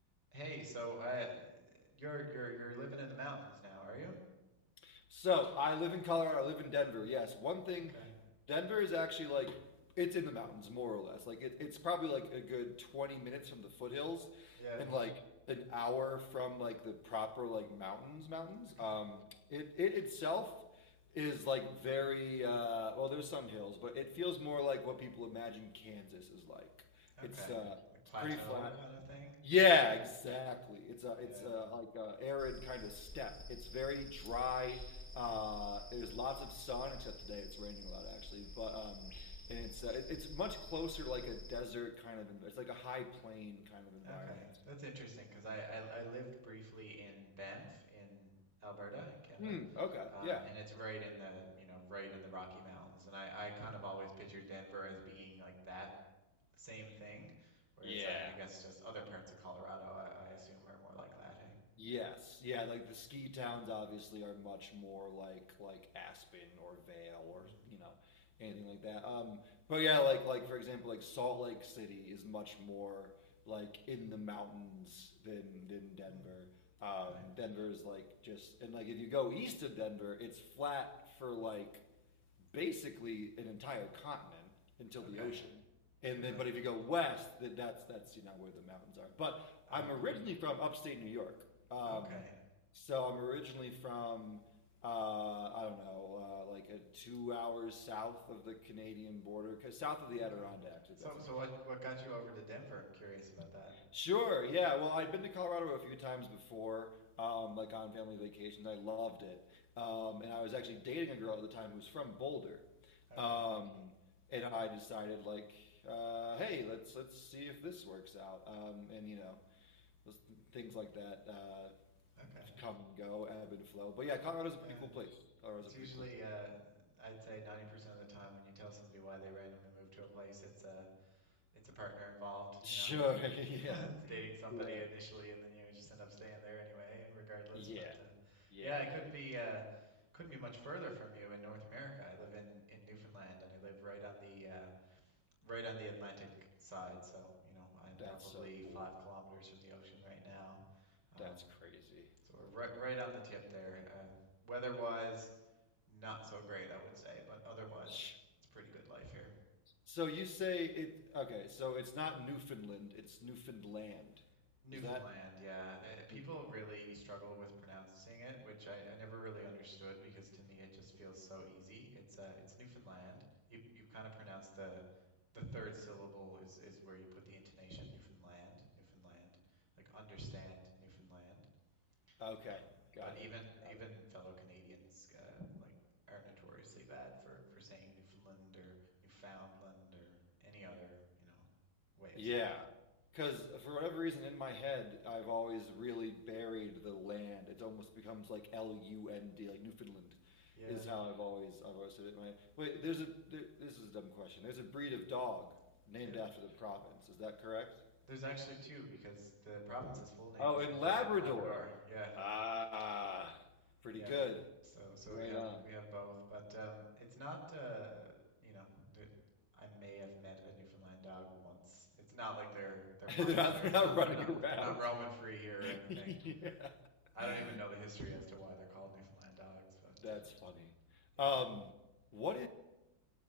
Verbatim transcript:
Hey, so uh, you're you're you're living in the mountains now, are you? So I live in Colorado. I live in Denver. Yes, one thing, Okay. Denver is actually like it's in the mountains more or less. Like it, it's probably like a good twenty minutes from the foothills, Yeah. and like an hour from like the proper like mountains. Mountains. Um, it it itself is like very uh, well. There's some hills, but it feels more like what people imagine Kansas is like. It's Okay. uh, Like pretty plateau flat. kind of thing? Yeah, exactly. It's a it's Yeah. a like a arid kind of steppe. It's very dry. Uh, there's lots of sun, except today it's raining a lot actually. But um, and it's uh, it- it's much closer to like a desert kind of. env- It's like a high plain kind of Okay. environment. That's interesting because I, I I lived briefly in Banff in Alberta in Canada. Hmm. Okay. Um, Yeah. and it's right in the, you know, right in the Rocky Mountains. And I, I kind of always pictured Denver as being like that same thing. Whereas I, I Yeah. guess just other parts of Colorado, I, I assume are more like that, hey? Yes, yeah, like the ski towns obviously are much more like like Aspen or Vail or you know anything like that. Um, but yeah, like like for example, like Salt Lake City is much more like in the mountains than than Denver. Right. Um, Denver is like just and like if you go east of Denver, it's flat for like basically an entire continent until the Okay. ocean. And then, but if Right. you go west, then that's that's you know where the mountains are. But I'm Okay. originally from upstate New York, um, Okay. so I'm originally from uh, I don't know, uh, like a two hours south of the Canadian border, cause south of the Okay. Adirondacks, if that's So, so what, what got you over to Denver? I'm curious about that. Sure, yeah. Well, I'd been to Colorado a few times before, um, like on family vacations. I loved it. Um, and I was actually dating a girl at the time who was from Boulder. Okay. Um, and I decided like, uh, hey, let's let's see if this works out. Um, and you know, those things like that uh, Okay. come and go, ebb and flow. But yeah, Colorado's a pretty Yeah. cool place. Colorado's a It's pretty cool usually, place. uh, I'd say ninety percent of the time when you tell somebody why they randomly move to a place, it's a, it's a partner involved, you know? Sure, yeah, It's dating somebody yeah, initially and then you just end up staying there anyway, regardless. But yeah, uh, yeah, I yeah. couldn't be uh, couldn't be much further from you in North America. I live in in Newfoundland and I live right on the uh, right on the Atlantic side, so you know I'm That's so probably five cool. kilometers from the ocean right now. That's Um, crazy. so we're right right on the tip there. Uh, weather-wise, not so great, I would say, but otherwise, it's pretty good life here. So you say it, okay, so it's not Newfoundland, it's Newfoundland. Is that? Newfoundland, yeah. Uh, People really struggle with pronouncing it, which I, I never really understood because to me it just feels so easy. It's uh, it's Newfoundland. You you kind of pronounce the the third syllable is is where you put the intonation. Newfoundland, Newfoundland, like understand Newfoundland. Okay, Um, but got it, even got it. even fellow Canadians uh, like are notoriously bad for for saying Newfoundland or Newfoundland or any other, you know, way of saying it. Yeah, because for whatever reason in my head, I've always really buried the land. It almost becomes like L U N D, like Newfoundland, is Yeah. how I've always I've always said it. In my wait, there's a there, this is a dumb question. There's a breed of dog named Yeah. after the province. Is that correct? There's actually two because the province's full name Oh, is in Newfoundland and Labrador. Labrador. Yeah, Ah, pretty yeah. good. So so we Right have on. we have both, but um, it's not uh, you know, th- I may have met a Newfoundland dog once. It's not like they're they're they're not, they're monsters. not They're running not they're not around. roaming free here or anything. Yeah. I don't even know the history as to why they're called Newfoundland dogs, but uh, That's funny. Um, what is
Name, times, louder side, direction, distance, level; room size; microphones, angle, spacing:
voice 1, 0.3-4.2 7.9-8.1 14.6-14.9 18.8-19.0 27.1-27.6 28.1-29.4 31.2-31.5 35.2-35.4 39.0-39.1 44.0-48.3 48.6-49.8 50.1-55.9 56.5-61.6 67.2-67.6 76.1-76.3 77.0-77.2 85.0-85.4 86.1-86.4 89.7-89.9 91.9-92.3 100.2-100.5 101.0-103.7 113.1-113.4 122.2-122.5 124.6-124.9 125.7-126.6 127.0-131.4 131.6-132.9 133.6-145.1 145.4-151.5 152.2-154.1 154.4-155.3 155.9-158.1 158.5-159.3 164.6-173.2 173.5-175.0 175.3-179.6 179.9-181.5 182.1-182.6 183.0-185.7 186.1-191.5 191.9-192.4 200.6-200.9 206.0-206.2 208.1-212.2 213.9-214.2 214.7-218.1 218.4-219.1 219.5-226.6 227.1-230.3 231.2-231.3, right 1 dB, 60° right, 7.9 m, -49 dB
voice 2, 4.8-8.1 8.5-9.7 10.0-15.1 15.5-27.8 28.2-28.8 29.4-44.4 49.4-50.5 57.8-58.3 61.8-73.2 73.5-76.5 76.8-81.8 82.5-84.5 84.8-85.5 86.0-91.4 91.7-92.2 92.7-94.5 94.8-101.1 103.9-113.9 114.3-119.8 120.1-121.8 122.2-125.9 132.6-133.9 134.5-134.8 137.5-138.0 138.5-138.8 148.0-148.9 151.2-152.1 157.9-158.2 159.9-164.1 164.7-165.0 166.1-166.2 182.2-183.3 183.6-183.7 192.1-192.7 193.1-205.6 205.9-207.8 210.4-211.6 212.2-213.5 213.8-214.5 215.1-215.6 223.1-224.7 225.6-226.8 227.2-227.4 230.0-230.7 231.2-231.7 232.1-232.5, left 5 dB, 75° left, 2.5 m, -41 dB
sound 1, 32.4-41.6, left 1 dB, 5° left, 3.3 m, -50 dB
25.5 x 18.0 x 8.7 m
omnidirectional pair, 2.1 m